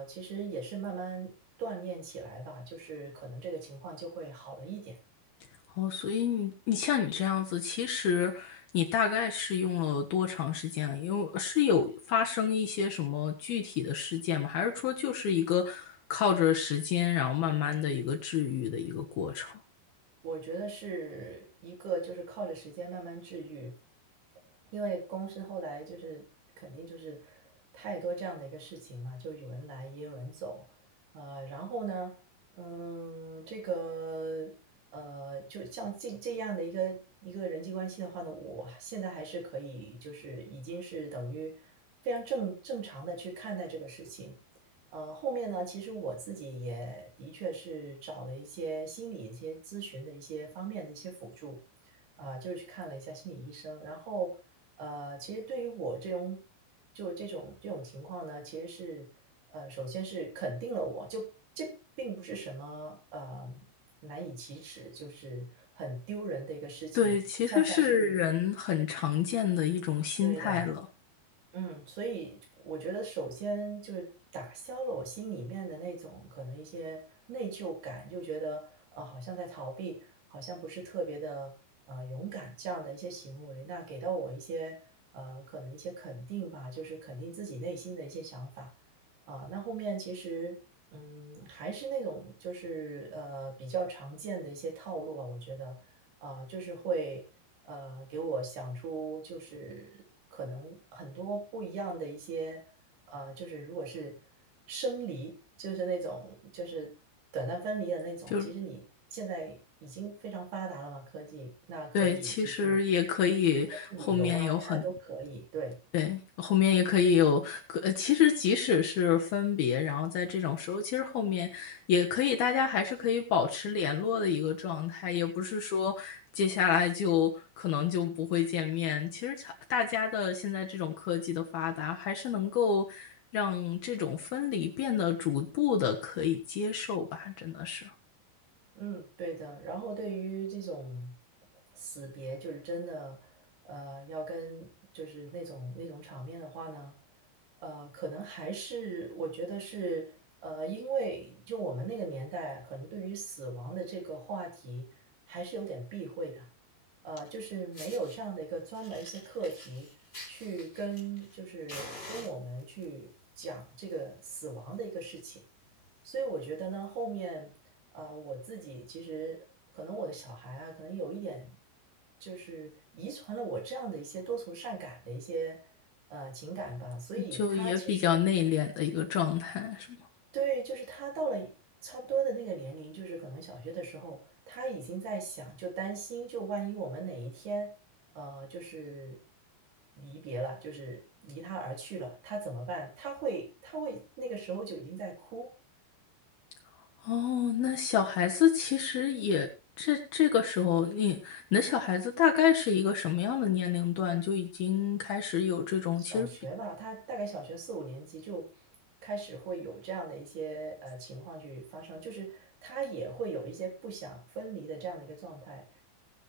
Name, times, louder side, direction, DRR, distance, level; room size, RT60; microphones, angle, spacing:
voice 1, 0.0-5.0 20.2-23.8 24.7-26.3 26.6-27.5 27.7-30.7 31.1-32.2 32.5-34.6 34.9-41.7 42.0-44.4 44.9-51.6 51.8-54.4 54.8-56.4 57.0-59.1 59.5-61.3 61.6-63.7 64.0-67.2 67.5-68.3 70.2-70.7 71.5-81.5 81.9-88.7 89.3-90.6 90.9-95.8 96.2-97.2 97.6-100.0 100.3-102.7 103.1-104.2 104.7-107.0 107.3-108.8 109.1-112.8 113.6-115.8 138.8-141.2 141.7-143.3 143.7-147.0 147.6-154.9 155.3-156.5 157.1-159.9 160.3-165.4 166.1-167.5 167.9-169.5 169.7-171.6 172.2-175.7 176.1-178.2 180.3-181.6 181.8-187.7 188.2-189.2 190.0-195.5 206.0-208.7 209.0-215.7, right 4 dB, 65° right, 2 dB, 5.3 m, -38 dB
voice 2, 5.8-19.5 66.9-70.8 108.3-108.5 111.9-114.8 115.9-137.9 177.4-180.0 197.0-199.5 199.8-206.3, left 8 dB, 65° left, 3 dB, 3.0 m, -28 dB
Fire, 157.2-157.3 157.7-158.2 158.7-161.4 161.7-162.8 163.7-163.9 164.2-164.3 164.7-164.8 165.1-165.3 165.9-166.0 166.9-167.0, left 1 dB, 15° left, 3.5 m, -47 dB
20.5 x 8.5 x 3.2 m, 0.29 s
omnidirectional pair, 5.0 m